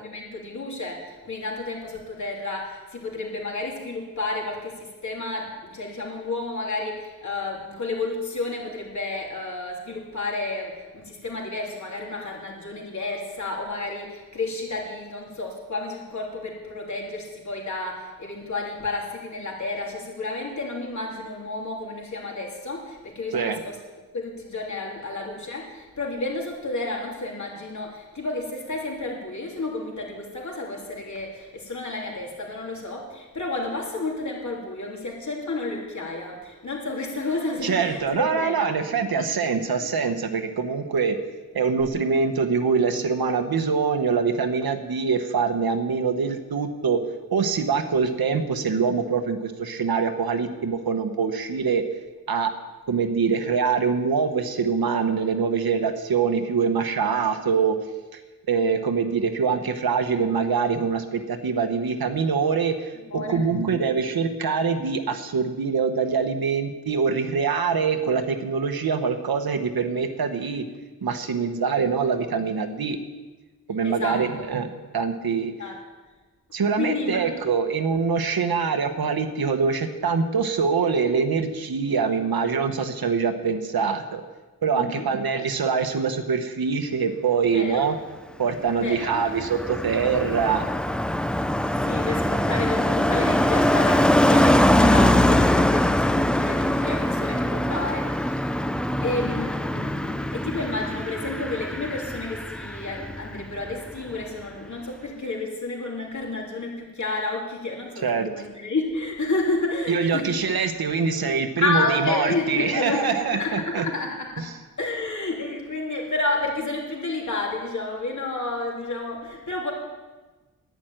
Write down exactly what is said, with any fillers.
movimento di luce, quindi tanto tempo sottoterra si potrebbe magari sviluppare qualche sistema, cioè diciamo l'uomo magari uh, con l'evoluzione potrebbe uh, sviluppare un sistema diverso, magari una carnagione diversa o magari crescita di, non so, squami sul corpo per proteggersi poi da eventuali parassiti nella terra, cioè sicuramente non mi immagino un uomo come noi siamo adesso, perché noi siamo esposti tutti i giorni alla luce, però vivendo sottoterra non so, immagino tipo che se stai sempre al buio, io sono convinta di questa cosa, può essere che è solo nella mia testa, però non lo so, però quando passo molto tempo al buio mi si accentuano le occhiaia, non so questa cosa. Certo, no no no, in effetti ha senso, ha senso, perché comunque è un nutrimento di cui l'essere umano ha bisogno, la vitamina D, e farne a meno del tutto o si va col tempo, se l'uomo proprio in questo scenario apocalittico non può uscire, a come dire, creare un nuovo essere umano nelle nuove generazioni più emaciato, eh, come dire, più anche fragile, magari con un'aspettativa di vita minore, o comunque deve cercare di assorbire o dagli alimenti o ricreare con la tecnologia qualcosa che gli permetta di massimizzare, no, la vitamina D, come esatto. magari eh, tanti... Ah. Sicuramente Quindi... ecco, in uno scenario apocalittico dove c'è tanto sole, l'energia, mi immagino, non so se ci avevi già pensato, però anche pannelli solari sulla superficie che poi eh. no, portano dei cavi sottoterra. Certo. Io ho gli occhi celesti, quindi sei il primo ah, dei okay. morti. Quindi, però, perché sono più delicati, diciamo, meno, diciamo, però poi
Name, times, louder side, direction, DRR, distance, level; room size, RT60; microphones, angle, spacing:
voice 1, 0.0-23.8 24.1-38.7 63.1-63.4 73.8-74.5 75.6-75.8 76.8-77.2 84.7-85.1 87.5-87.9 88.8-89.2 91.8-98.5 99.0-110.4 111.6-114.5 114.8-119.7, left 2 dB, 55° left, -1 dB, 3.2 m, -31 dB
voice 2, 37.6-41.2 41.5-47.0 47.3-51.8 52.3-52.5 52.9-57.8 58.1-58.2 58.5-70.7 71.0-73.0 73.7-75.5 76.5-84.2 84.6-88.0 88.4-90.7 108.0-108.3 109.9-113.9 114.4-114.5, right 5 dB, 80° right, 8 dB, 1.3 m, -24 dB
Car passing by, 88.6-103.4 103.7-104.0, left 1 dB, 5° left, 0.4 m, -22 dB
11.5 x 9.4 x 9.1 m, 1.2 s
wide cardioid pair, 140°, 36 cm